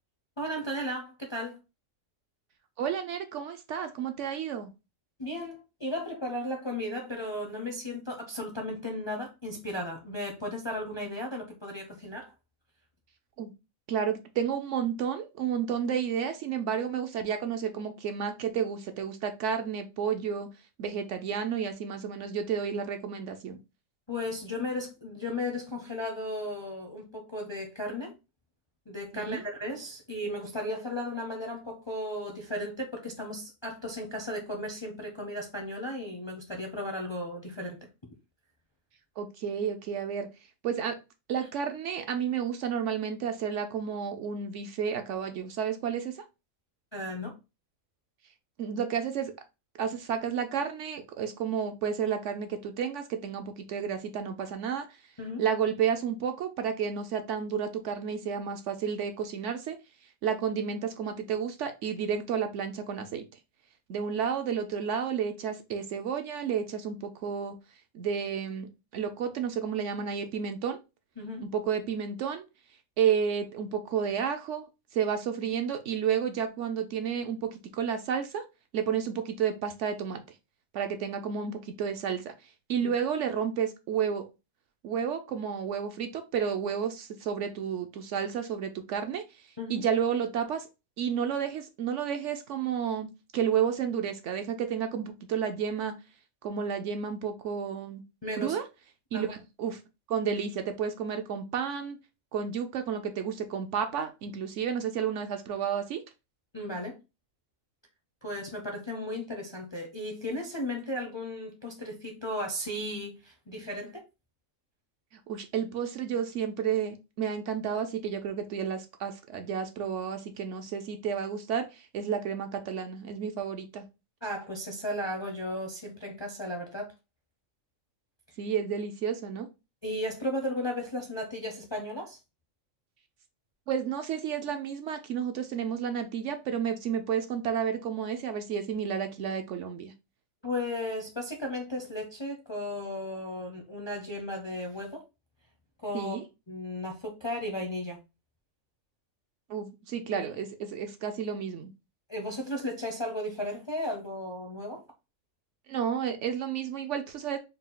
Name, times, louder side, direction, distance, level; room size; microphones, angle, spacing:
voice 1, 0.4-1.6 5.2-12.3 24.1-28.1 28.9-37.9 46.9-47.3 55.2-55.4 71.2-71.5 82.8-82.9 89.6-89.8 98.2-98.6 99.1-99.3 106.5-107.0 108.2-114.0 124.2-126.9 129.8-132.2 140.4-145.0 145.8-146.2 146.5-148.0 150.2-150.3 152.1-154.8, left 1 dB, 30° left, 0.5 m, -35 dB
voice 2, 2.8-4.7 13.4-13.5 13.9-20.5 20.8-23.6 29.1-29.4 39.2-40.3 40.6-41.0 41.3-46.2 48.6-49.3 49.8-54.9 55.4-59.8 60.2-63.2 63.9-67.5 67.9-70.8 71.5-72.4 73.0-78.4 78.7-80.2 80.7-82.3 82.7-84.3 84.8-89.2 89.7-90.7 91.0-93.1 93.3-95.9 96.4-98.0 98.4-98.6 99.1-99.8 100.1-102.0 102.3-106.0 115.3-123.8 128.4-129.5 133.7-139.9 145.9-146.2 149.5-151.7 155.7-157.4, right 7 dB, 70° right, 0.9 m, -31 dB
4.2 x 2.3 x 3.7 m
omnidirectional pair, 1.4 m